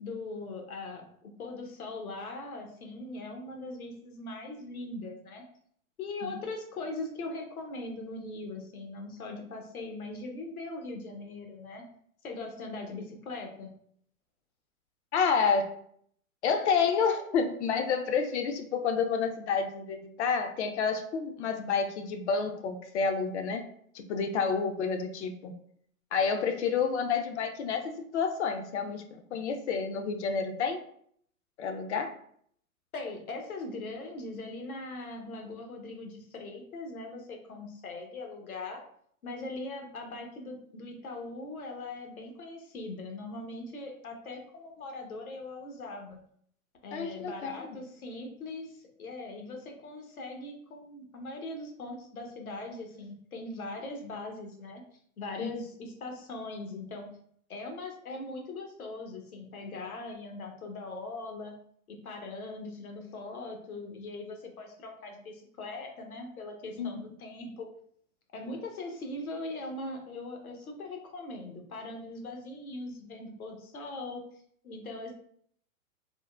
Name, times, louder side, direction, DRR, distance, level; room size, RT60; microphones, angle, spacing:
voice 1, 0.0-5.4 6.0-11.8 12.2-13.7 32.9-38.8 39.2-46.2 46.8-54.8 55.2-57.1 57.5-61.5 61.9-67.7 68.3-74.2 74.6-75.1, left 2 dB, 80° left, 2 dB, 0.9 m, -40 dB
voice 2, 15.1-15.7 16.4-23.7 23.9-25.5 26.1-30.8 31.6-32.1 46.9-47.8 55.4-55.5 66.8-67.0, left 5 dB, 55° left, 6 dB, 0.5 m, -29 dB
3.5 x 2.1 x 2.3 m, 0.64 s
hypercardioid pair, 110°, 42 cm